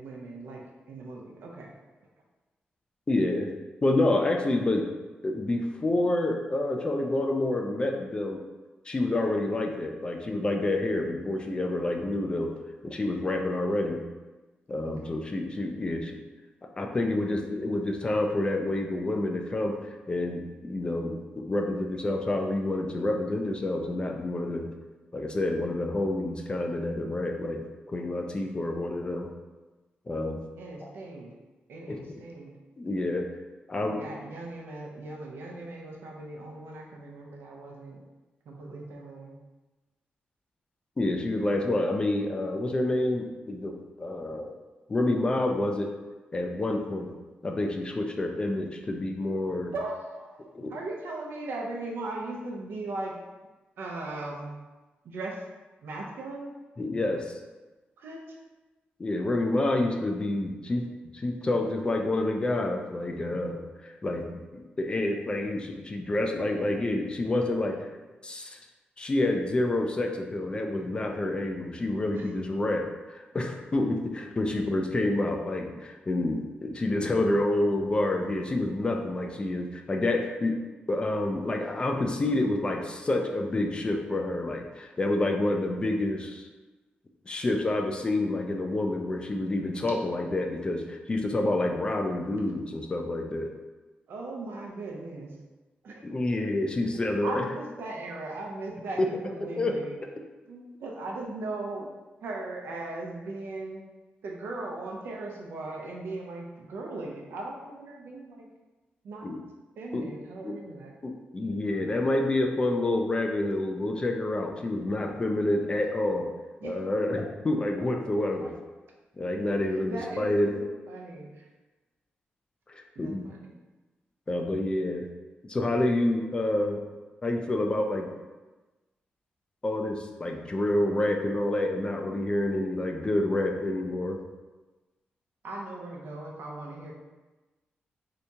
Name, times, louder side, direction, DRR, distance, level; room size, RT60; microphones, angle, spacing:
voice 1, 0.0-1.7 14.8-15.2 30.6-31.3 31.7-32.5 33.8-38.0 38.5-39.4 49.7-53.2 53.8-54.5 55.0-55.4 55.8-56.5 58.0-58.4 63.3-63.7 72.1-72.3 77.1-77.6 94.1-95.4 95.8-96.0 96.9-100.0 100.5-101.9 102.2-103.8 104.2-108.5 109.0-109.3 109.8-110.9 116.6-116.8 118.4-118.5 119.7-121.5 123.0-123.5 135.4-136.9, right 2 dB, 80° right, -1 dB, 0.6 m, -38 dB
voice 2, 3.1-3.5 3.8-4.9 5.2-8.4 8.9-12.5 12.8-14.0 14.7-16.2 16.8-19.8 20.1-24.7 25.1-27.6 27.9-29.3 30.1-30.4 30.8-30.9 31.9-32.0 32.8-33.3 33.7-34.0 41.0-44.5 44.9-45.9 46.3-47.1 47.4-49.7 50.5-50.7 56.8-57.3 59.0-60.9 61.1-63.6 64.0-67.9 68.2-68.6 69.0-80.6 80.9-86.5 87.3-93.5 96.0-97.4 99.0-99.1 99.4-99.7 109.2-109.4 109.9-110.0 110.4-110.6 111.0-116.3 116.6-118.5 119.2-120.5 122.7-123.3 124.3-125.1 125.4-126.8 127.2-128.1 129.6-134.2, left 2 dB, 25° left, 3 dB, 0.4 m, -28 dB
2.8 x 2.7 x 3.4 m, 1.2 s
cardioid pair, 110°, 4 cm